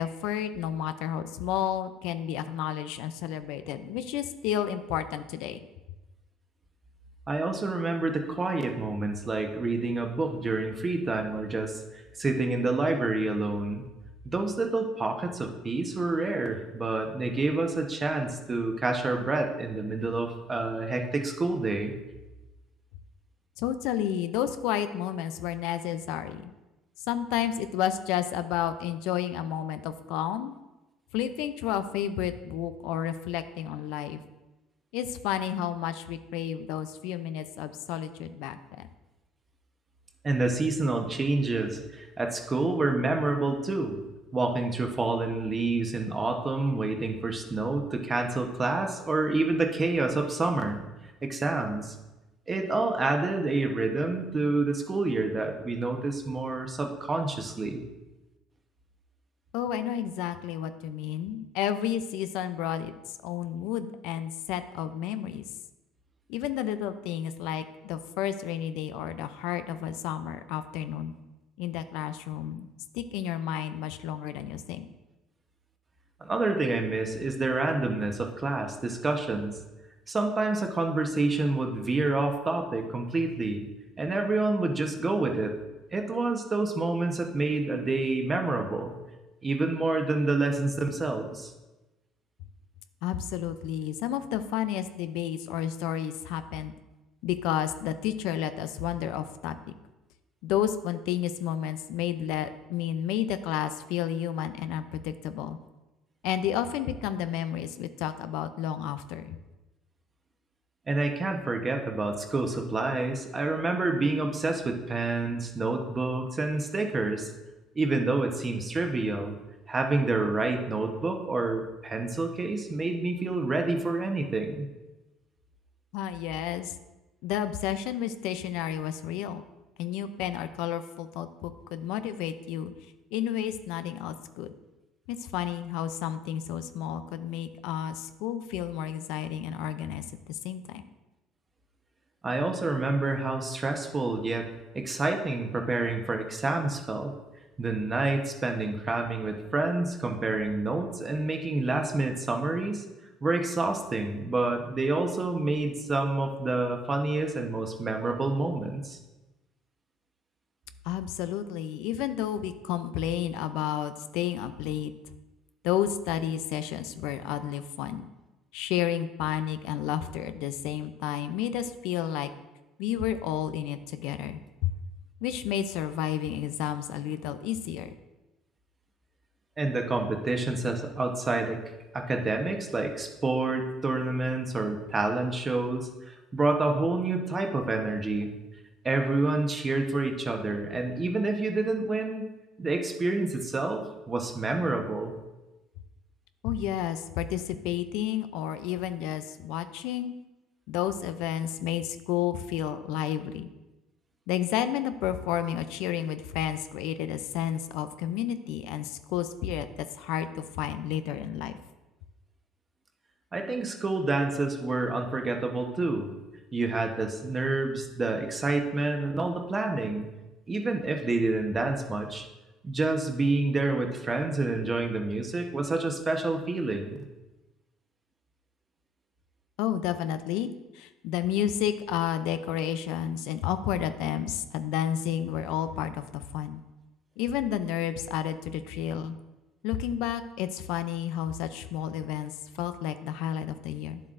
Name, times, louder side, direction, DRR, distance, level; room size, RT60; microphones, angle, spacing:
voice 1, 0.0-5.6 23.6-26.5 27.1-30.5 31.1-34.2 34.9-38.9 59.5-65.4 66.3-71.1 71.6-72.7 72.9-74.9 93.0-96.7 97.2-99.6 100.4-105.6 106.2-109.4 125.9-126.7 127.2-129.4 129.8-132.7 133.1-134.5 135.1-140.8 160.8-164.9 165.6-168.1 168.5-172.3 172.8-174.8 175.2-177.9 196.4-200.1 200.7-203.5 204.3-211.6 229.6-230.5 230.7-236.6 237.2-239.2 239.6-244.0, left 10 dB, 80° left, 11 dB, 0.4 m, -31 dB
voice 2, 7.3-11.8 12.2-13.8 14.2-21.9 40.2-44.0 44.3-50.8 51.2-51.9 52.5-57.8 76.2-79.6 80.1-83.6 84.0-85.6 85.9-88.9 89.4-91.5 110.9-117.3 117.7-119.3 119.7-124.7 142.2-144.5 144.7-147.1 147.6-152.8 153.2-159.0 179.6-181.6 181.9-188.3 188.8-192.2 192.6-195.1 213.3-216.1 216.5-220.1 220.5-222.3 222.6-227.0, right 3 dB, 25° right, 4 dB, 1.0 m, -28 dB
9.9 x 7.4 x 2.5 m, 1.1 s
cardioid pair, 110°, 0 cm